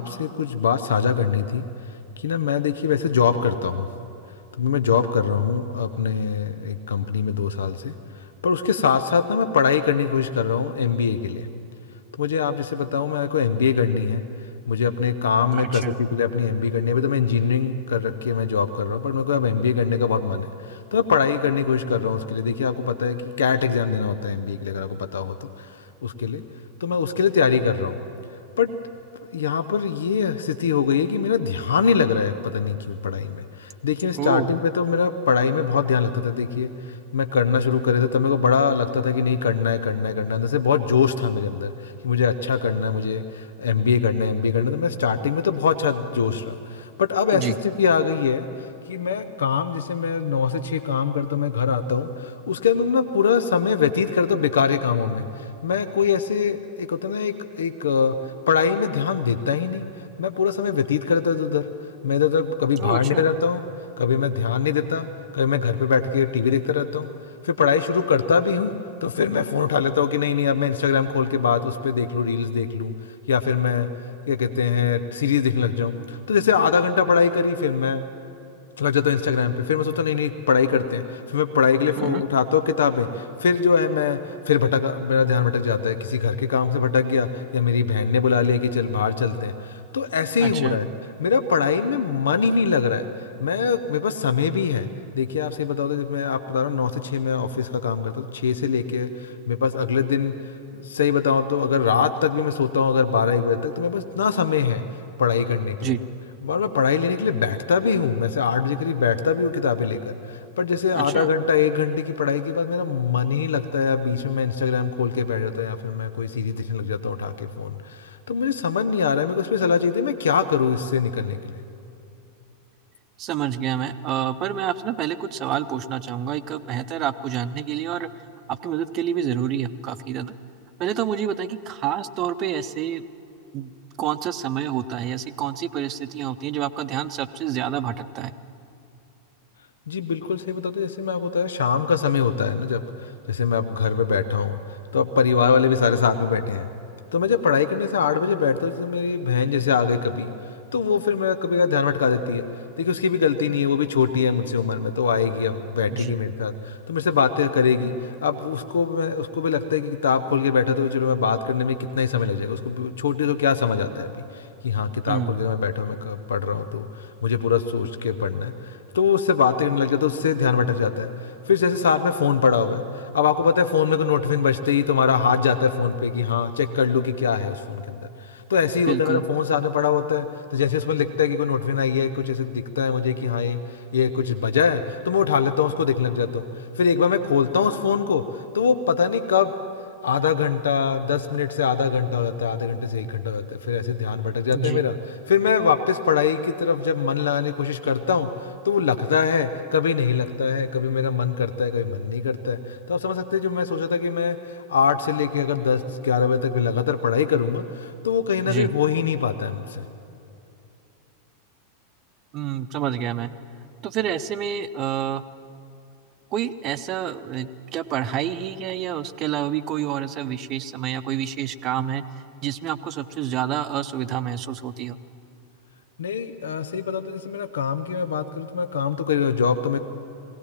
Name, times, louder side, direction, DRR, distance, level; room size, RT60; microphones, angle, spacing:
voice 1, 0.0-1.7 2.2-3.9 4.6-7.9 8.4-11.5 12.2-14.2 14.7-26.4 26.8-28.0 28.6-28.7 29.3-59.9 60.2-61.7 62.0-63.6 64.0-65.1 65.3-67.1 67.4-68.7 69.0-72.9 73.3-73.9 74.3-78.0 78.8-90.9 91.2-94.9 95.1-100.3 100.7-104.8 105.2-105.9 106.4-121.6 139.9-146.7 147.1-150.3 150.7-152.5 152.8-189.5 190.0-209.8 226.0-229.8, left 7 dB, 65° left, 11 dB, 0.6 m, -22 dB
voice 2, 15.5-16.0 34.2-34.5 47.3-47.5 62.8-63.2 82.0-82.2 90.4-90.8 105.8-106.0 110.9-111.3 123.2-128.1 128.5-130.3 130.8-133.0 133.5-133.7 134.0-138.3 155.9-156.2 165.1-165.3 178.9-179.2 194.5-194.8 208.4-208.7 212.3-213.3 213.8-215.2 216.3-222.0 222.4-225.0, right 10 dB, 35° right, 13 dB, 0.7 m, -28 dB
20.0 x 17.5 x 7.4 m, 2.7 s
figure-of-eight pair, 90°, 0 cm